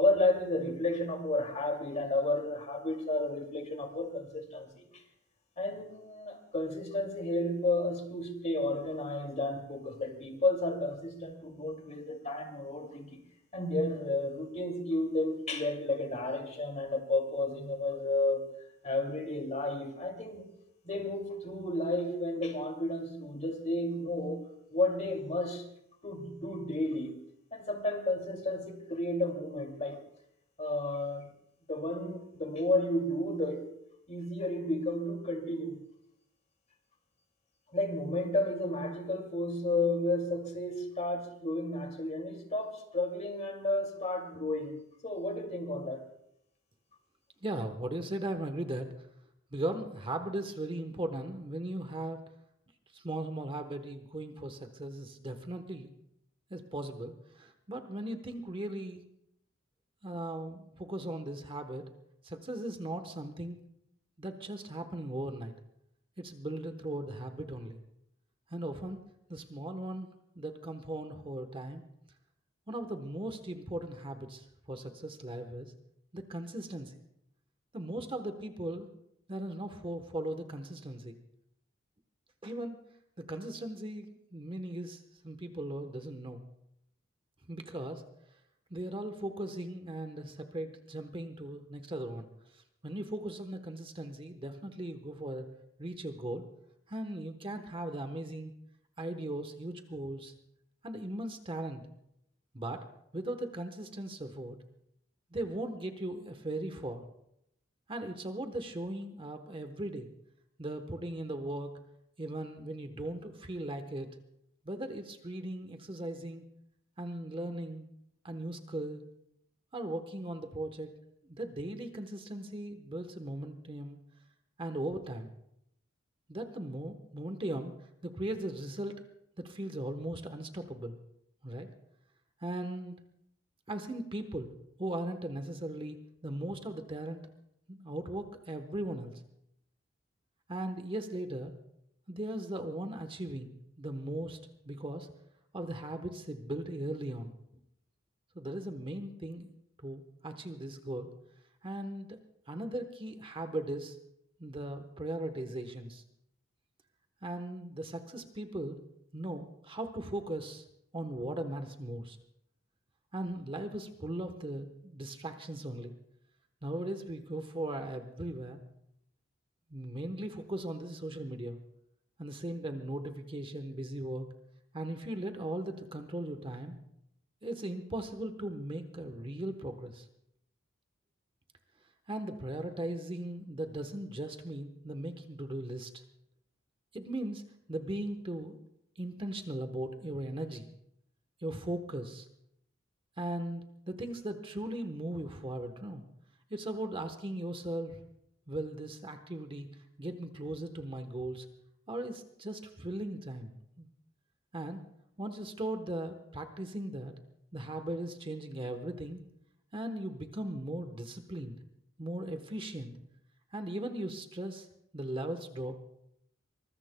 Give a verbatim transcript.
Our life is a reflection of our habit, and our habits are a reflection of our consistency. And consistency help us to stay organized and focused. Like people are consistent who don't waste the time or overthinking, and their uh, routines give them like, like a direction and a purpose in our uh, everyday life. I think they move through life when the confidence to just they know what they must to do daily. And sometimes consistency create a movement like uh, the one the more you do the easier it becomes to continue. Like momentum is a magical force uh, where success starts flowing naturally and it stops struggling and uh, start growing. So what do you think on that? Yeah, what you said, I agree that because habit is very important. When you have small, small habit, you going for success is definitely is possible. But when you think really uh, focus on this habit, success is not something that just happening overnight. It's built throughout the habit only, and often the small one that compound over time. One of the most important habits for success life is the consistency. The most of the people that is not fo- follow the consistency. Even the consistency meaning is some people uh, doesn't know because they are all focusing and separate jumping to next other one. When you focus on the consistency, definitely you go for reach your goal, and you can have the amazing ideas, huge goals, and immense talent. But without the consistent effort, they won't get you very far. And it's about the showing up every day, the putting in the work even when you don't feel like it, whether it's reading, exercising, and learning a new skill or working on the project. The daily consistency builds a momentum, and over time that the mo- momentum that creates a result that feels almost unstoppable, right? And I've seen people who aren't necessarily the most of the talent outwork everyone else, and years later there's the one achieving the most because of the habits they built early on. So that is the main thing to achieve this goal. And another key habit is the prioritizations. And the success people know how to focus on what matters most. And life is full of the distractions only. Nowadays we go for everywhere, mainly focus on this social media, and the same time notification, busy work. And if you let all that to control your time, it's impossible to make a real progress. And the prioritizing that doesn't just mean the making to-do list. It means the being too intentional about your energy, your focus, and the things that truly move you forward. No, it's about asking yourself, will this activity get me closer to my goals, or is just filling time? And once you start the practicing that, the habit is changing everything, and you become more disciplined, more efficient, and even your stress the levels drop.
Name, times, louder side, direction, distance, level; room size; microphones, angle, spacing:
voice 1, 0.0-5.0 5.6-13.1 13.5-18.4 18.8-20.5 20.8-25.6 26.0-27.1 27.5-30.0 30.6-31.3 31.7-33.7 34.1-35.8 37.7-46.1, left 2 dB, 35° left, 2.4 m, -32 dB
voice 2, 47.4-49.1 49.5-52.2 52.9-55.9 56.5-59.0 60.0-61.9 62.2-63.6 64.2-65.5 66.2-67.8 68.5-69.0 69.3-70.1 70.3-71.8 72.7-75.7 76.1-77.0 77.7-78.9 79.3-81.2 82.4-82.8 83.2-86.4 87.5-88.0 88.7-92.3 92.8-95.5 95.8-96.4 96.9-98.5 99.0-100.3 100.8-101.8 102.5-102.8 103.1-104.6 105.3-107.0 107.9-110.1 110.6-111.7 112.2-114.1 114.6-116.5 117.0-117.8 118.2-119.0 119.7-120.9 121.2-124.0 124.6-125.3 126.3-127.7 128.0-129.0 129.4-131.0 131.4-131.7 132.4-133.0 133.7-134.5 134.8-136.0 136.2-137.3 137.7-139.2 140.5-141.5 142.1-143.5 143.8-144.4 144.6-145.1 145.5-147.3 148.3-149.5 149.8-151.1 151.6-152.2 152.5-154.0 154.4-156.0 157.2-158.8 159.1-160.6 160.9-162.2 163.1-165.9 166.6-168.6 169.7-171.6 172.2-174.3 174.7-176.8 177.4-180.1 182.1-186.0 186.9-187.4 187.7-188.5 189.0-190.7 191.4-192.3 193.2-196.0 196.5-198.0 198.5-199.7 200.0-201.5 201.9-203.9 204.5-204.8 205.2-207.1 207.5-209.2 209.7-211.5 212.0-212.9 213.5-214.7 214.9-215.8, right 1 dB, 25° right, 1.0 m, -38 dB
24.0 x 21.0 x 2.2 m
head